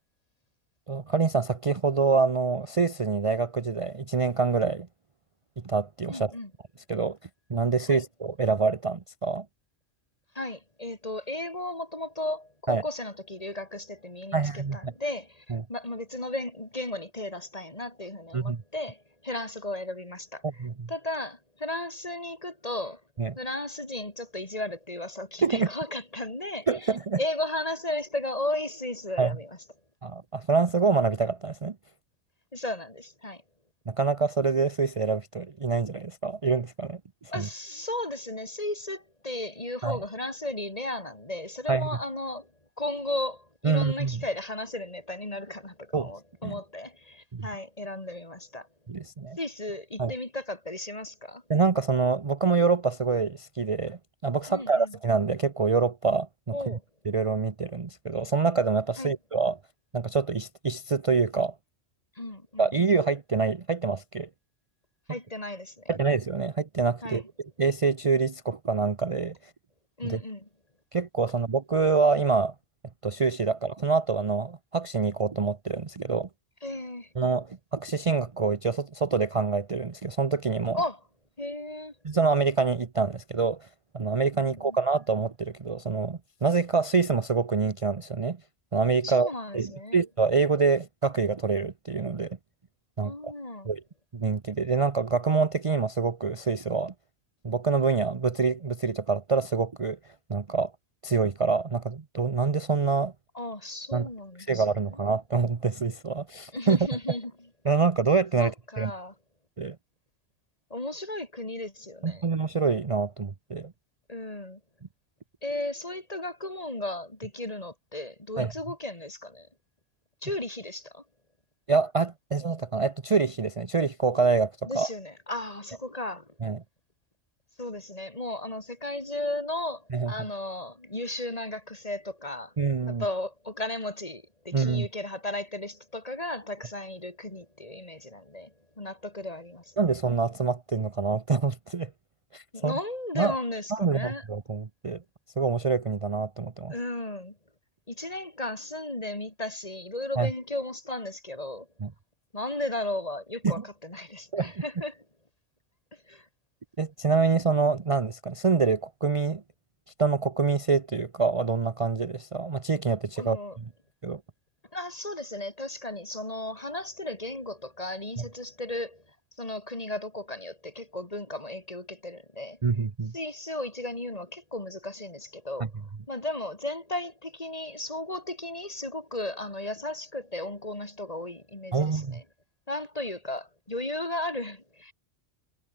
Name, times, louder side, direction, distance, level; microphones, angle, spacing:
voice 1, 0.9-4.9 5.6-6.3 6.9-7.2 7.5-9.4 12.7-12.8 14.3-14.9 15.5-15.6 18.3-18.6 20.4-20.9 23.2-23.3 25.4-25.7 26.7-27.2 29.2-29.3 30.0-31.8 33.9-37.0 37.3-37.5 39.8-40.0 41.7-41.9 43.6-44.2 45.9-46.1 46.4-46.5 47.3-47.5 48.9-49.4 50.0-50.1 51.5-56.3 56.7-56.8 57.1-59.6 59.9-61.5 62.6-64.3 65.9-67.2 67.6-69.3 70.0-70.2 70.9-72.5 73.0-76.3 77.2-80.8 82.0-83.6 83.9-88.4 88.7-92.4 93.0-93.3 93.6-93.8 94.1-96.9 97.4-100.0 100.3-100.7 101.0-103.1 103.9-104.1 104.5-106.9 107.6-108.9 109.6-109.8 112.0-113.7 118.4-118.5 121.7-124.9 126.4-126.6 129.9-130.1 132.6-133.0 134.5-134.9 139.8-141.9 142.3-142.8 143.2-143.3 143.7-145.0 145.4-146.7 150.2-150.3 151.8-151.9 153.4-153.5 154.3-154.5 156.8-159.4 160.0-163.7 164.0-164.2 168.2-168.3 172.6-173.1 181.7-182.2, right 4 dB, 35° right, 0.8 m, -26 dB
voice 2, 6.1-6.5 7.9-8.0 10.4-20.6 20.9-23.0 23.4-29.5 32.5-33.4 37.3-42.5 42.8-48.7 49.4-51.4 54.5-55.0 56.5-56.8 59.0-59.1 62.2-62.7 65.1-65.8 67.0-67.2 70.0-70.5 76.6-77.1 80.7-81.0 81.4-81.9 84.4-84.8 89.0-90.0 93.0-93.7 103.3-104.7 104.9-105.0 106.5-107.3 108.4-109.1 110.7-112.3 114.1-114.6 115.4-119.5 120.2-121.0 124.7-126.3 127.6-132.5 132.9-140.0 142.5-144.2 146.7-147.4 147.9-151.7 152.3-155.0 156.1-156.3 163.2-163.6 164.7-169.0 169.4-172.6 173.1-175.7 176.1-182.2 182.7-184.9, left 1 dB, 35° left, 3.6 m, -35 dB
omnidirectional pair, 1.1 m